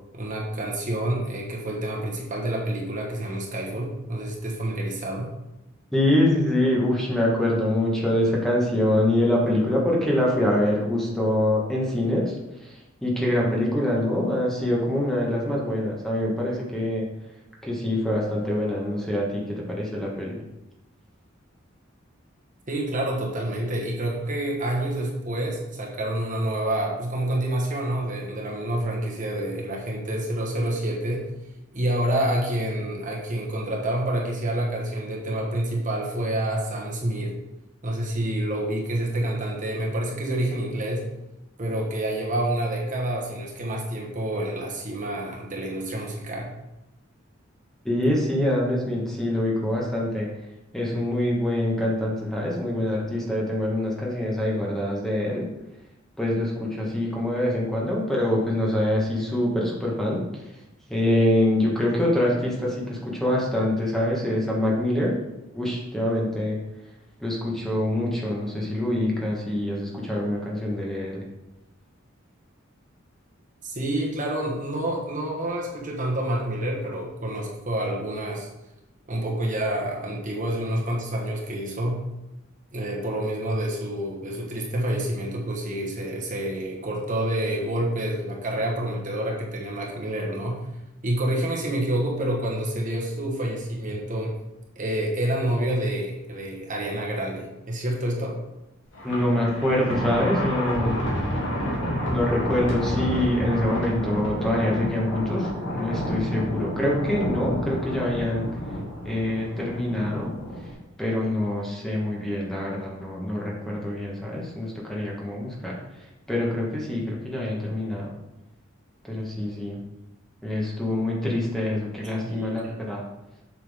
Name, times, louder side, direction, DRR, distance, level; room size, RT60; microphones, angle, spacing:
voice 1, 0.1-5.3 22.7-31.3 31.7-37.4 37.8-41.1 41.6-46.5 73.6-78.5 79.1-82.0 82.7-90.6 91.0-94.3 94.8-98.4 122.2-122.8, right 1 dB, 40° right, -2 dB, 1.4 m, -28 dB
voice 2, 5.9-17.0 17.6-20.4 47.8-50.3 50.7-55.5 56.2-60.2 60.9-65.2 65.5-66.6 67.2-71.2 99.0-101.0 102.1-108.4 109.0-110.3 111.0-115.7 116.3-118.1 119.0-119.8 120.4-123.1, left 1 dB, ahead, -4 dB, 1.4 m, -25 dB
Thunder, 98.9-110.7, equal, 65° left, 2.4 m, -30 dB
7.7 x 5.9 x 3.6 m, 0.93 s
head